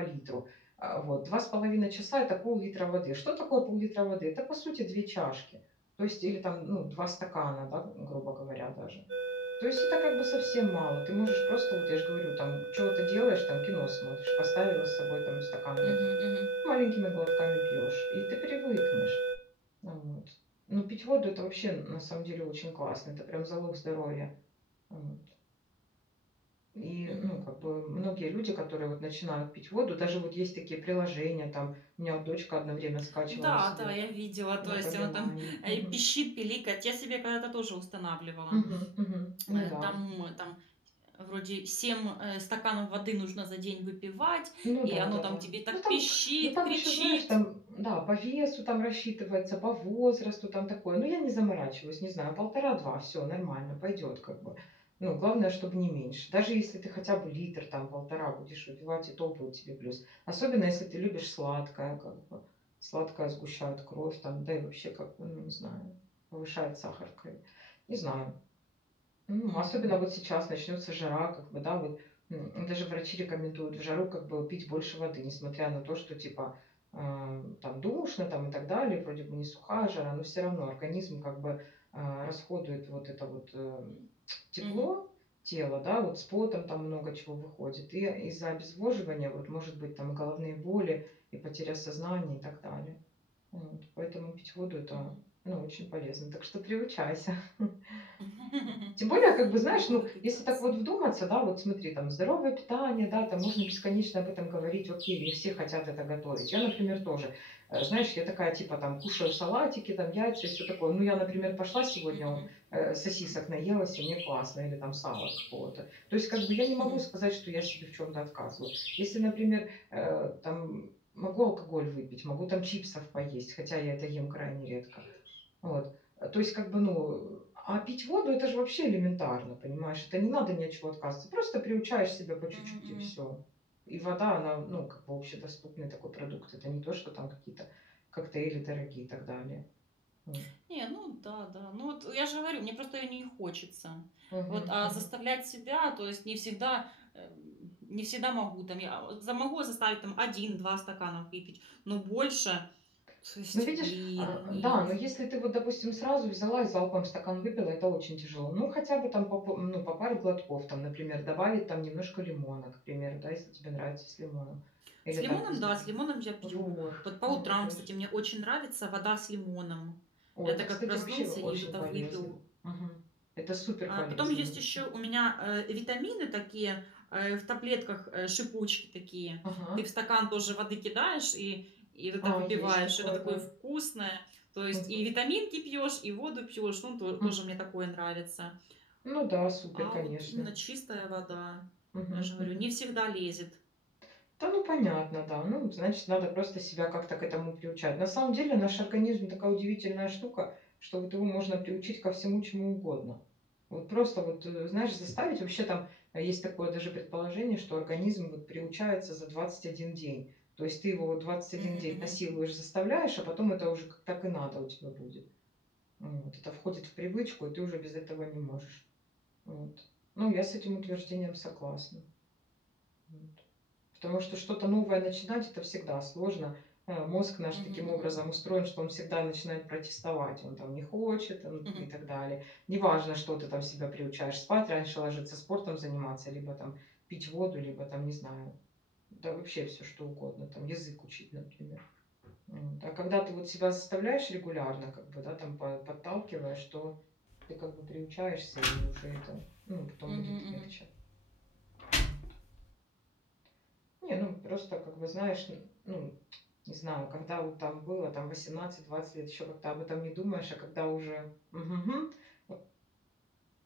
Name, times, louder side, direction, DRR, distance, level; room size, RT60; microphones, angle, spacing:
voice 1, 0.0-5.4 6.0-9.0 9.6-16.0 16.6-19.2 19.8-20.2 20.7-24.3 24.9-25.2 26.7-33.9 34.6-36.0 38.5-39.9 44.6-45.4 45.8-46.0 46.4-62.1 62.8-64.9 65.2-65.9 66.3-68.3 69.3-76.5 76.9-85.0 85.4-91.1 91.5-92.9 93.5-95.1 95.4-98.2 99.0-120.9 121.1-125.9 126.2-133.4 133.9-137.3 137.6-139.6 140.3-140.4 144.3-145.0 153.5-164.6 165.1-165.8 166.4-167.8 170.4-172.4 172.6-173.0 173.4-174.7 179.4-179.8 182.2-182.7 183.0-183.5 184.7-184.8 187.2-187.3 189.0-190.5 191.9-192.3 194.1-200.6 200.9-203.1 203.7-210.2 210.6-215.2 216.0-218.8 219.5-219.7 220.2-222.0 223.1-223.3 224.0-226.6 226.9-238.5 239.2-241.9 242.2-246.9 247.5-250.9 251.9-252.2 254.0-256.1 256.6-261.3 261.5-262.5, equal, 15° left, -5 dB, 1.3 m, -35 dB
sound 1, 9.1-19.4, right 3 dB, 85° right, 0.5 m, -32 dB
voice 2, 15.8-16.5 27.1-27.4 33.3-38.6 39.5-40.5 41.2-45.6 45.9-47.2 69.5-69.8 84.6-84.9 95.1-95.2 98.2-99.2 99.9-100.0 112.3-112.5 116.8-117.0 132.5-133.1 140.3-152.6 153.2-153.6 153.8-154.8 164.9-166.7 167.2-169.9 170.4-172.3 173.9-179.4 179.8-188.5 189.8-191.6 192.1-193.5 211.6-212.1 227.5-228.0 231.7-231.9 250.1-250.7, right 3 dB, 35° right, 6 dB, 0.4 m, -36 dB
sound 2, 103.4-104.0 105.0-105.6 106.4-106.9 107.7-108.3 109.0-109.6 110.3-110.8 111.7-112.2 113.9-114.5 115.1-115.8 116.3-116.9 117.6-117.9 118.6-119.2, left 2 dB, 75° left, 1.0 m, -41 dB
sound 3, 247.3-247.5 248.2-248.3 248.5-249.5 250.0-250.2 251.0-251.1 251.6-252.7, left 2 dB, 40° left, 0.6 m, -35 dB
3.1 x 2.4 x 3.0 m, 0.38 s
head